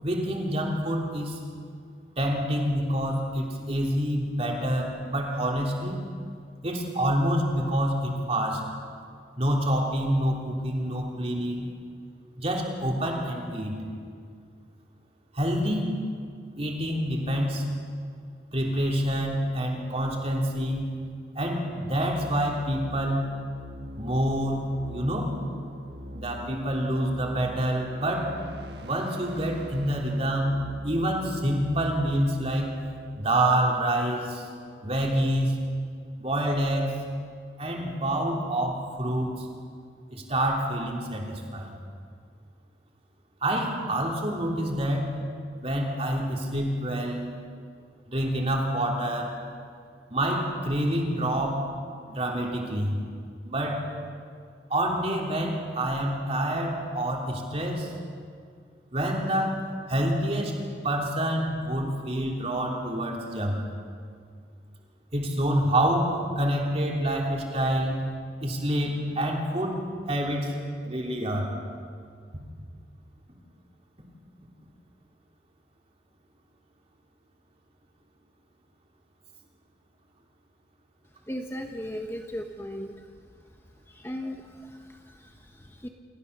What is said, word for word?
We think junk food is tempting because it's easy, better, but honestly, it's almost because it's fast. No chopping, no cooking, no cleaning. Just open and eat. Healthy eating depends preparation and constancy, and that's why people more, you know, the people lose the battle. But once you get in the rhythm, even simple meals like dal, rice, veggies, boiled eggs, and bowl of fruits start feeling satisfying. I also notice that when I sleep well, drink enough water, my craving drop dramatically. But on day when I am tired or stressed, when the healthiest person would feel drawn towards junk. It's shown how connected lifestyle, sleep, and food habits really are. Exactly, I get your point. And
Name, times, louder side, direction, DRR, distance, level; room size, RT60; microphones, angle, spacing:
voice 1, 0.0-1.4 2.2-6.0 6.6-8.6 9.4-11.7 12.4-13.8 15.3-16.0 16.6-17.7 18.5-20.9 21.3-23.3 23.9-24.6 24.9-25.3 26.1-28.3 28.8-30.6 30.8-32.7 33.1-34.5 34.8-35.5 36.2-36.9 37.6-39.5 40.1-41.7 43.4-45.1 45.6-47.3 48.1-49.3 50.1-51.6 52.1-53.0 53.4-53.8 54.7-57.9 58.9-59.6 59.9-60.6 60.8-63.6 65.1-68.0 68.4-69.8 70.1-70.5 70.8-71.5, right 1 dB, 35° right, 0 dB, 3.2 m, -27 dB
sound 1, 21.8-33.5, left 1 dB, 70° right, 1.3 m, -43 dB
voice 2, 81.3-83.1 83.9-85.9, equal, 15° left, 4 dB, 1.0 m, -37 dB
28.5 x 14.0 x 6.7 m, 2.2 s
head